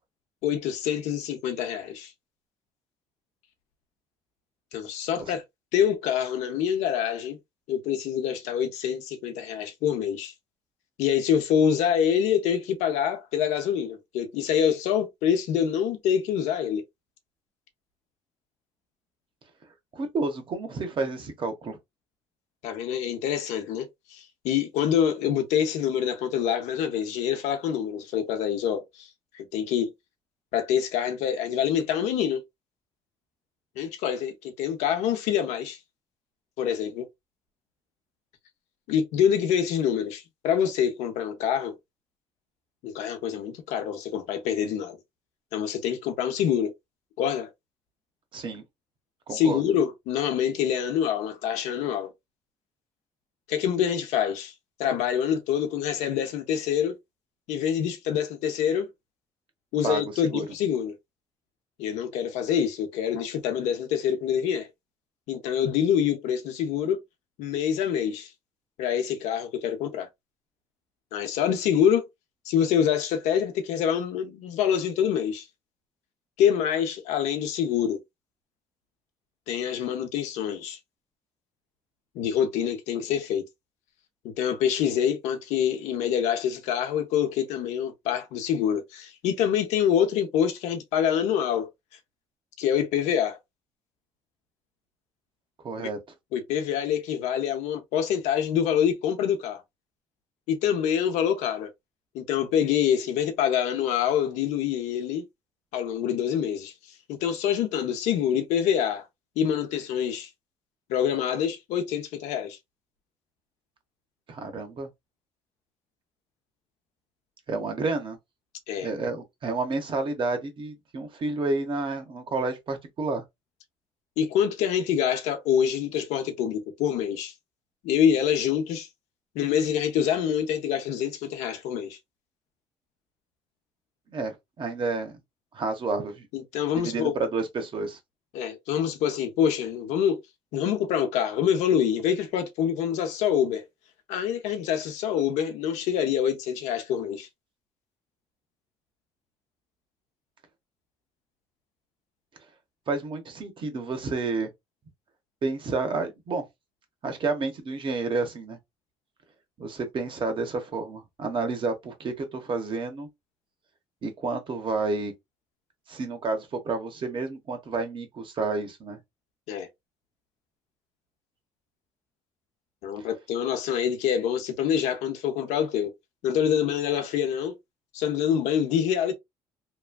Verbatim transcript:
oitocentos e cinquenta reais. Então, só para ter o carro na minha garagem, eu preciso gastar oitocentos e cinquenta reais por mês. E aí, se eu for usar ele, eu tenho que pagar pela gasolina. Isso aí é só o preço de eu não ter que usar ele. Curioso, como você faz esse cálculo? Tá vendo? É interessante, né? E quando eu botei esse número na ponta do lápis, mais uma vez, engenheiro fala com números. Eu falei pra Thaís, ó, tem que, pra ter esse carro, a gente vai, a gente vai alimentar um menino. A gente escolhe, quem tem um carro ou um filho a mais, por exemplo. E de onde que vem esses números? Para você comprar um carro, um carro é uma coisa muito cara para você comprar e perder do nada. Então você tem que comprar um seguro, concorda? Sim, concordo. Seguro, normalmente ele é anual, uma taxa anual. O que é que muita gente faz? Trabalha o ano todo, quando recebe décimo terceiro, em vez de disputar décimo terceiro, usa ele todinho pro seguro. E eu não quero fazer isso, eu quero desfrutar meu décimo terceiro quando ele vier. Então eu diluí o preço do seguro mês a mês para esse carro que eu quero comprar. Mas só de seguro, se você usar essa estratégia, vai ter que reservar um, um valorzinho todo mês. O que mais além do seguro? Tem as manutenções de rotina que tem que ser feita. Então eu pesquisei quanto que em média gasta esse carro e coloquei também uma parte do seguro. E também tem um outro imposto que a gente paga anual, que é o I P V A. Correto. O I P V A ele equivale a uma porcentagem do valor de compra do carro. E também é um valor caro. Então eu peguei esse, em vez de pagar anual, eu diluí ele ao longo de doze meses. Então só juntando seguro, I P V A e manutenções programadas, oitocentos e cinquenta reais. Caramba. É uma grana. É, é, é uma mensalidade de, de um filho aí na, no colégio particular. E quanto que a gente gasta hoje no transporte público por mês? Eu e ela juntos, no mês em que a gente usar muito, a gente gasta duzentos e cinquenta reais por mês. É, ainda é razoável. Então vamos supor para duas pessoas. É, então vamos supor assim, poxa, não vamos, não vamos comprar um carro, vamos evoluir. Em vez de transporte público, vamos usar só Uber. Ainda que a gente usasse só Uber, não chegaria a oitocentos reais por mês. Faz muito sentido você pensar... Bom, acho que a mente do engenheiro é assim, né? Você pensar dessa forma. Analisar por que que eu estou fazendo e quanto vai... Se no caso for para você mesmo, quanto vai me custar isso, né? É. Então, para ter uma noção aí de que é bom se planejar quando for comprar o teu. Não estou lhe dando banho de água fria, não. Só me dando um banho de realidade.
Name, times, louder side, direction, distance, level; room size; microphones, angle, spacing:
voice 1, 0.4-2.1 4.7-5.4 5.7-7.4 7.7-10.3 11.0-16.8 22.6-29.1 29.3-29.9 30.5-32.4 33.8-35.8 36.6-37.1 38.9-41.7 42.8-45.0 45.5-46.7 47.2-47.5 49.3-52.1 53.5-54.5 54.8-57.0 57.5-58.9 59.7-60.9 61.8-64.7 65.3-67.0 67.4-68.3 68.8-70.1 71.1-72.0 72.5-75.4 76.4-78.0 79.5-80.8 82.1-83.4 84.2-91.7 92.6-93.4 95.8-95.9 96.3-99.6 100.5-101.7 102.1-105.2 105.7-106.7 107.2-109.1 109.4-110.3 110.9-112.6 118.7-118.9 124.2-127.3 127.8-128.9 129.3-132.0 136.3-137.1 138.3-140.2 140.5-143.6 144.1-147.3 169.5-169.7 172.8-175.9 176.2-177.5 177.9-179.1, left 9 dB, 85° left, 0.7 m, -26 dB
voice 2, 19.9-21.8 48.3-48.6 49.3-49.6 59.8-60.0 60.3-60.4 95.6-96.0 114.3-114.9 117.5-118.2 118.8-123.2 134.1-135.2 135.5-136.3 136.7-138.0 152.9-154.5 155.4-156.4 157.0-158.6 159.6-163.1 164.0-165.1 165.9-169.0, right 3 dB, 45° right, 1.0 m, -30 dB
3.0 x 2.3 x 2.2 m
supercardioid pair, 80°, 12 cm